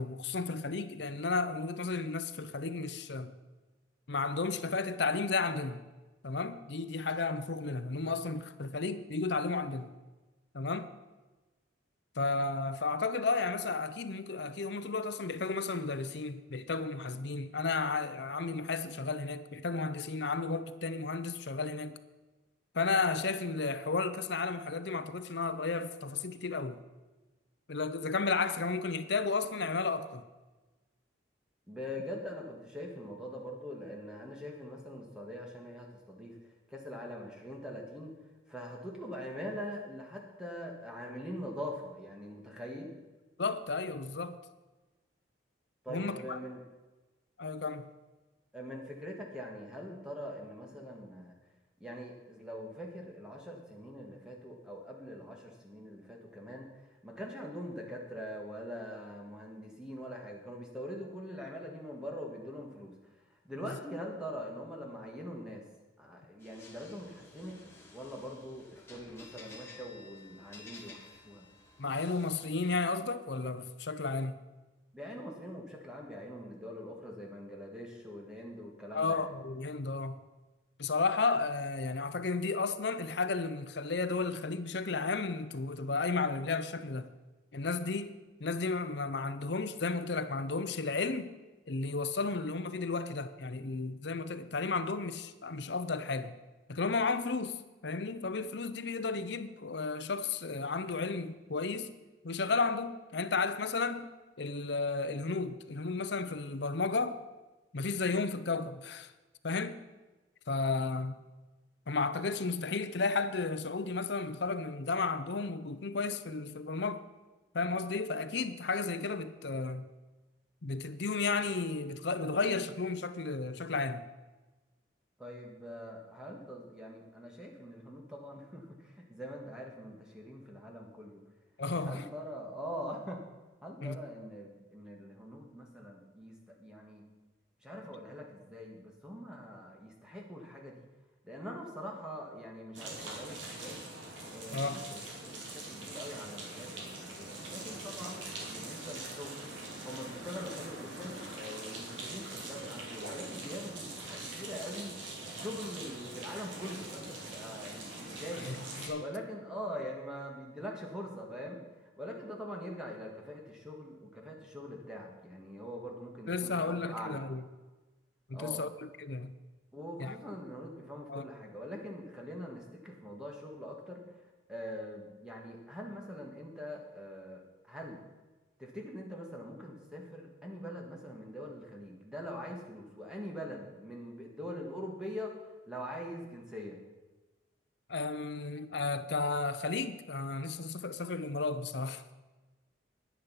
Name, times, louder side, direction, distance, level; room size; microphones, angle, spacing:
voice 1, 0.0-3.3 4.1-5.8 6.2-9.9 10.5-10.9 12.2-22.0 22.7-26.8 27.7-30.2 43.4-44.4 45.9-46.4 47.4-47.9 71.8-74.4 78.9-80.2 80.8-87.1 87.5-91.3 91.7-96.3 96.7-101.9 102.2-104.1 104.4-107.2 107.7-109.1 109.4-109.8 110.5-111.2 111.9-117.1 117.5-119.8 120.6-124.0 131.6-132.0 133.8-134.0 144.5-144.8 158.4-158.6 158.8-159.1 166.3-167.4 168.3-169.3 170.0-170.1 171.1-171.2 187.9-192.0, left 4 dB, 60° left, 0.7 m, -33 dB
voice 2, 31.7-36.4 36.7-38.1 38.5-42.9 45.8-46.6 48.5-51.4 51.8-56.7 57.0-65.6 66.0-67.6 67.9-71.5 74.9-79.3 125.2-131.2 131.8-133.2 133.6-137.0 137.6-140.8 141.2-143.8 144.3-149.5 149.8-155.0 155.3-158.5 159.0-161.6 162.0-167.3 168.3-168.7 169.7-174.0 174.5-178.0 178.6-185.4 185.7-186.8, equal, 5° right, 1.7 m, -43 dB
sound 1, 66.4-72.7, left 3 dB, 15° left, 1.8 m, -54 dB
sound 2, 142.7-158.9, right 2 dB, 80° right, 2.8 m, -43 dB
10.5 x 10.0 x 5.7 m
head